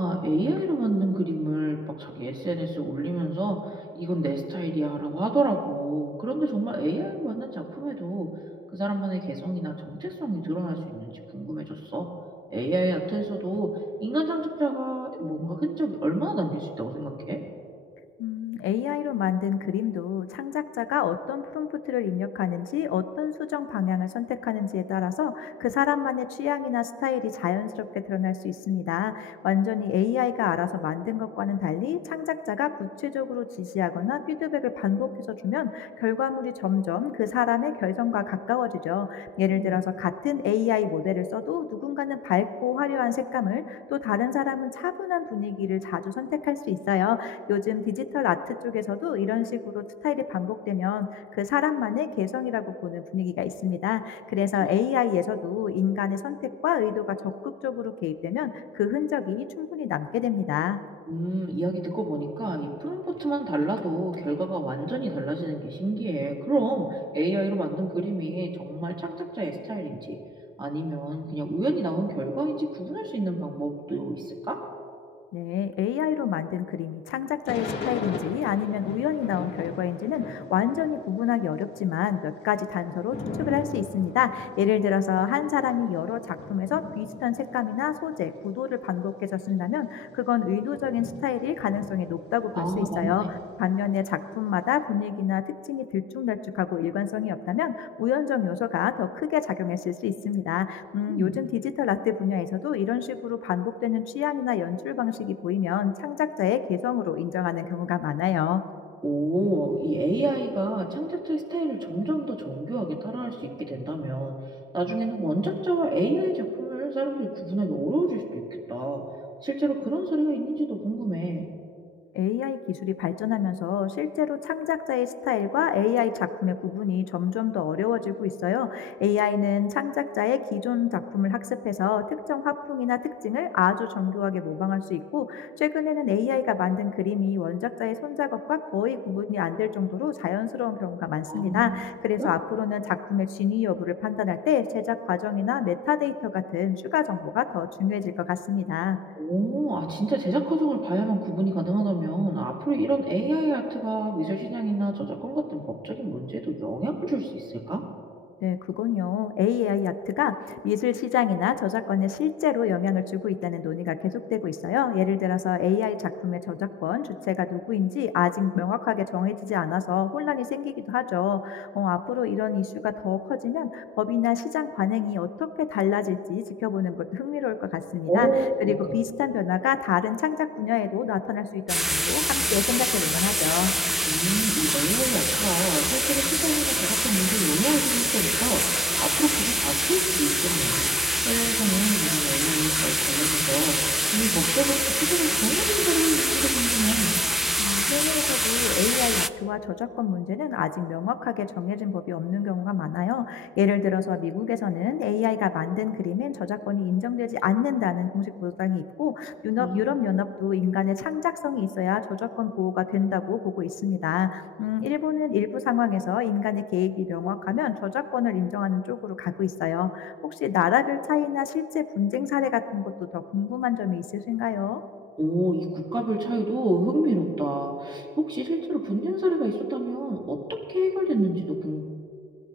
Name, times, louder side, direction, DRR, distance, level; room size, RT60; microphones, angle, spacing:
voice 1, 0.0-8.3 8.7-12.1 12.5-13.7 14.0-17.4 39.5-39.8 54.6-54.7 61.1-70.2 70.6-74.6 92.5-93.1 101.1-101.3 109.0-114.3 114.7-118.4 118.7-119.0 119.4-121.4 141.3-141.8 142.2-142.3 149.2-157.8 178.1-178.7 184.1-197.2 209.6-209.8 225.2-231.8, right 1 dB, 20° right, 1 dB, 2.1 m, -28 dB
voice 2, 18.2-56.4 56.6-57.2 57.4-60.8 75.3-93.3 93.6-95.4 95.7-108.6 122.1-133.0 133.2-149.0 158.4-178.3 178.6-183.7 197.6-220.1 220.4-224.8, left 10 dB, 85° left, 11 dB, 0.6 m, -27 dB
Thunder / Rain, 77.5-81.1 81.4-88.5 89.1-89.2 89.3-92.5 92.9-94.6, left 4 dB, 55° left, 2.2 m, -39 dB
sound 1, 181.7-199.3, equal, ahead, 0.4 m, -25 dB
21.0 x 15.0 x 2.6 m, 2.5 s
cardioid pair, 90°, 20 cm